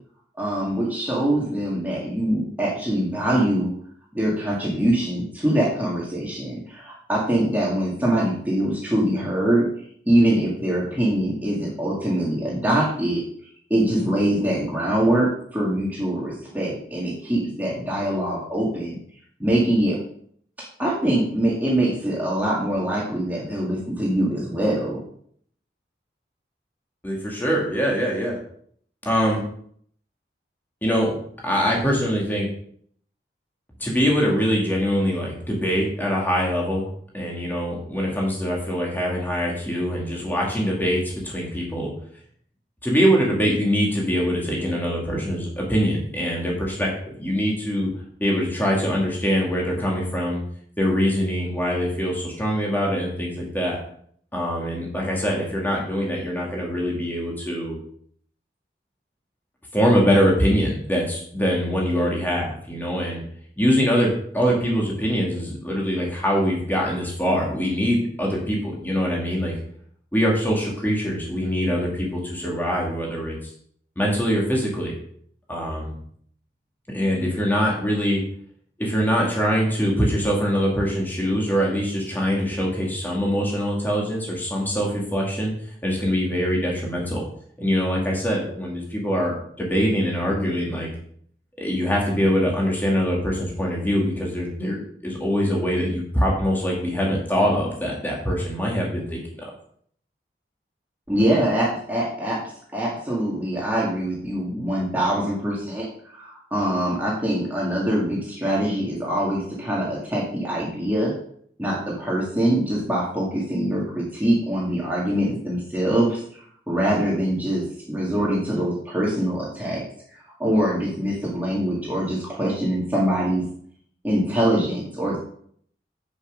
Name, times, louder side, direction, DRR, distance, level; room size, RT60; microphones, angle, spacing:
voice 1, 0.4-3.7 4.1-9.7 10.1-13.2 13.7-19.0 19.4-20.0 20.8-25.0 101.1-102.4 102.7-105.9 106.1-111.1 111.6-116.2 116.7-119.8 120.4-123.4 124.0-125.2, right 1 dB, 10° right, -4 dB, 2.1 m, -23 dB
voice 2, 27.0-28.4 29.0-29.4 30.8-31.2 31.4-32.5 33.8-36.8 37.1-41.9 42.8-46.9 47.2-47.9 48.2-50.4 50.8-53.8 54.3-57.8 59.7-63.2 63.6-69.6 70.1-73.5 74.0-74.9 75.5-75.9 76.9-78.2 78.8-85.5 85.8-87.2 87.6-90.9 91.6-99.5, equal, 10° left, -3 dB, 2.4 m, -23 dB
8.6 x 7.2 x 5.1 m, 0.62 s
head